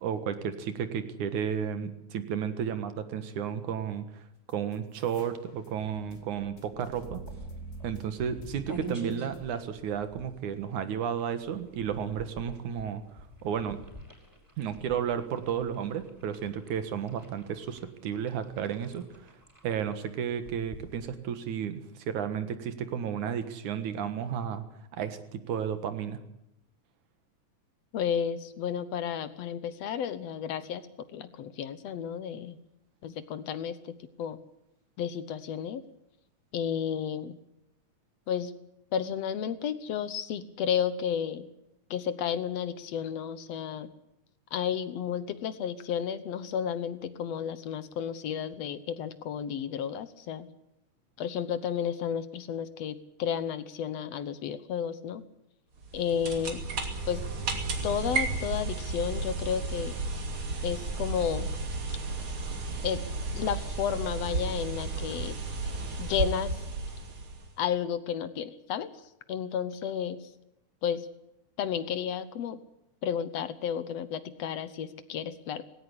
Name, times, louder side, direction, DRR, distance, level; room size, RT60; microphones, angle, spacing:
voice 1, 0.0-4.1 4.5-7.2 7.8-13.8 14.6-19.3 19.6-24.6 24.9-26.2, right 8 dB, 85° right, 10 dB, 3.0 m, -33 dB
sound 1, 4.5-9.4, right 2 dB, 35° left, 2.3 m, -47 dB
sound 2, 6.9-21.4, right 1 dB, 10° right, 5.1 m, -47 dB
voice 2, 27.9-30.8 31.1-32.6 33.0-34.4 35.0-35.8 36.5-37.4 38.3-38.5 38.9-41.5 41.9-43.9 44.5-50.5 51.2-55.2 55.9-56.6 57.1-57.2 57.8-60.0 60.6-61.5 61.9-62.0 62.8-63.0 63.3-65.4 66.0-66.6 67.6-68.9 69.3-70.3 70.8-71.1 71.6-72.6 73.0-75.6, left 8 dB, 65° left, 13 dB, 2.0 m, -32 dB
sound 3, 55.8-67.6, right 3 dB, 45° right, 3.5 m, -33 dB
18.0 x 17.5 x 10.0 m, 0.86 s
omnidirectional pair, 3.4 m